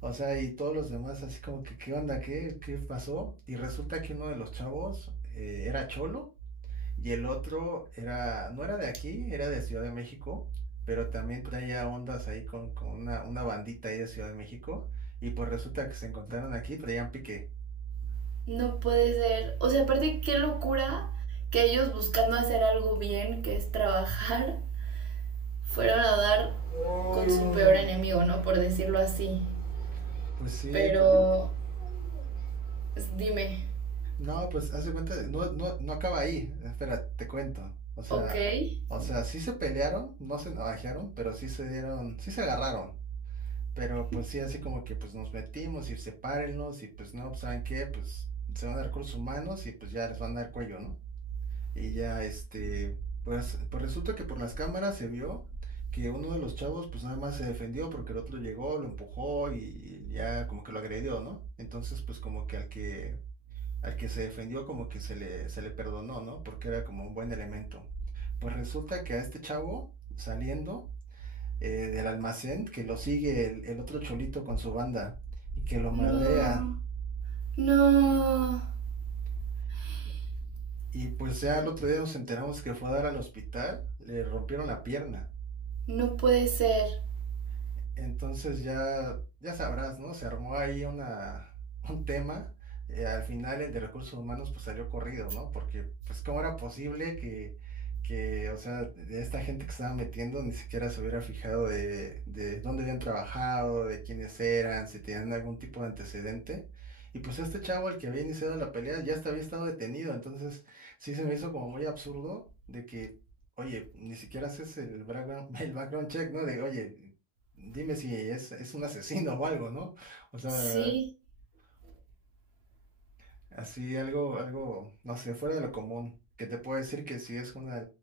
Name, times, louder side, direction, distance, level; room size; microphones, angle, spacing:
voice 1, 0.0-6.2 6.8-10.4 10.9-14.8 15.2-17.4 29.9-30.0 30.4-31.3 34.2-37.0 37.3-37.7 38.0-38.4 38.9-42.9 43.8-48.2 48.5-50.9 51.8-52.9 53.2-55.4 55.7-63.2 63.8-67.8 68.1-69.8 70.2-70.8 71.1-75.1 75.7-76.6 80.9-85.2 88.0-91.5 91.8-112.4 112.7-113.1 113.6-117.1 117.6-120.9 123.5-126.1 126.4-127.8, right 2 dB, 10° right, 1.0 m, -36 dB
voice 2, 18.5-21.2 21.5-25.1 25.7-26.6 27.1-29.7 30.7-31.5 33.0-33.6 38.1-38.7 75.9-76.7 77.6-78.7 79.7-80.2 85.9-87.0 120.6-121.1, right 5 dB, 75° right, 1.0 m, -26 dB
sound 1, 25.7-33.6, equal, 45° left, 1.7 m, -37 dB
3.3 x 3.1 x 2.9 m
omnidirectional pair, 1.1 m